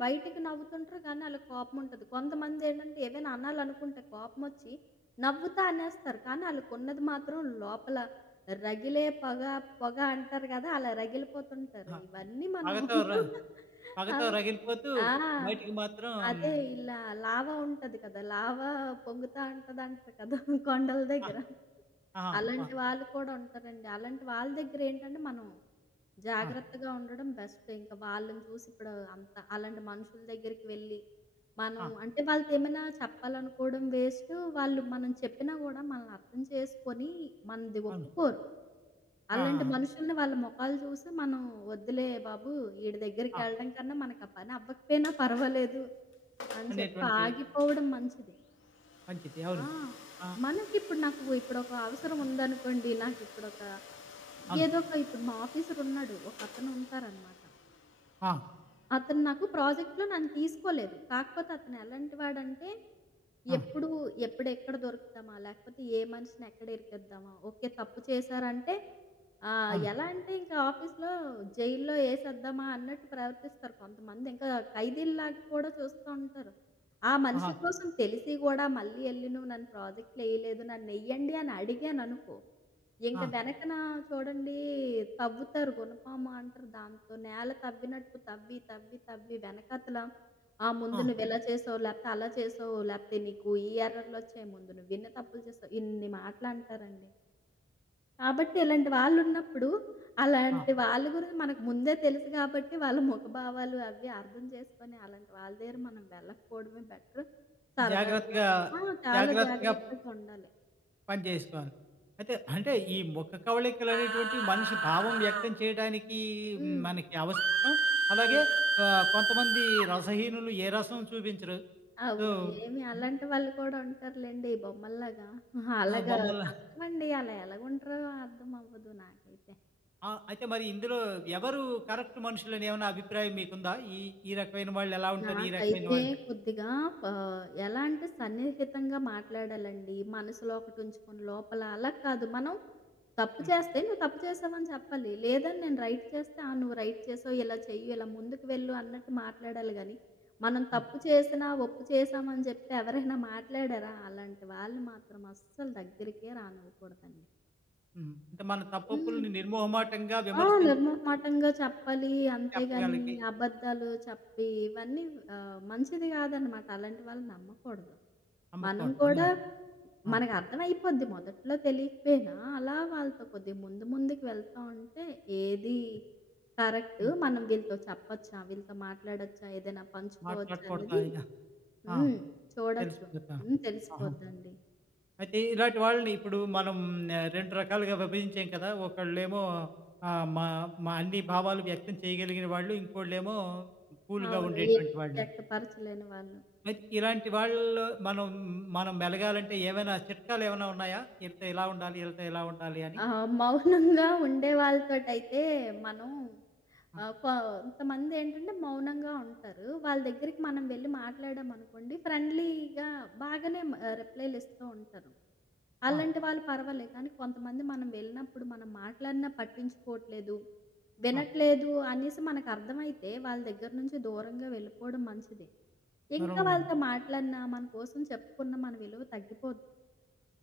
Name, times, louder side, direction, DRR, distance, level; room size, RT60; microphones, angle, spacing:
voice 1, 0.0-4.8 5.2-8.1 8.5-13.2 13.8-14.4 14.9-15.6 16.2-21.4 22.3-25.5 26.2-31.0 31.6-38.4 39.3-45.9 46.5-48.1 49.5-49.9 50.4-53.8 54.5-56.3 56.6-57.3 58.9-62.8 63.5-67.5 67.8-68.8 69.4-73.3 73.6-76.5 77.0-82.4 83.0-90.1 90.6-95.4 95.7-97.1 98.2-99.8 100.2-107.3 107.8-108.4 108.7-109.8 110.1-110.5 116.6-116.9 118.1-118.4 122.0-129.4 135.2-142.6 143.2-150.0 150.4-157.2 158.9-159.3 160.3-167.9 168.6-169.4 170.0-176.0 176.6-181.1 181.8-182.2 182.6-182.9 183.4-184.6 194.2-194.8 195.1-196.4 203.0-206.4 206.7-214.8 215.8-220.4 221.0-225.5 226.1-229.6, left 1 dB, 15° left, 11 dB, 0.7 m, -34 dB
voice 2, 12.6-13.3 14.0-15.1 15.4-16.6 21.2-21.3 22.1-22.7 26.4-26.5 31.8-31.9 37.9-38.1 39.3-39.7 43.3-43.4 46.7-47.3 49.1-49.7 50.2-50.4 54.5-54.6 58.2-58.4 63.5-63.6 69.7-69.9 77.3-77.5 83.1-83.3 90.9-91.1 100.5-100.6 107.8-108.7 109.1-109.8 111.1-111.7 112.2-117.8 118.1-118.5 118.8-121.6 122.2-122.5 122.9-123.1 125.9-126.5 130.0-136.1 157.9-160.7 162.7-163.2 168.5-169.3 170.0-170.2 177.0-177.1 180.2-181.2 181.9-182.1 182.8-182.9 183.3-183.4 183.9-184.1 185.2-189.7 190.0-193.7 194.1-195.2 196.6-200.0 200.3-203.0 206.9-207.0 215.9-216.0 221.1-221.2 226.2-226.6, right 1 dB, 10° right, 12 dB, 1.0 m, -34 dB
sound 1, 45.0-45.8 46.1-46.2 46.4-46.8 47.6-60.3, left 5 dB, 70° left, 2.2 m, -50 dB
sound 2, 113.9-115.5 117.3-119.9, right 4 dB, 85° right, 1.5 m, -29 dB
28.5 x 25.5 x 4.5 m, 1.4 s
head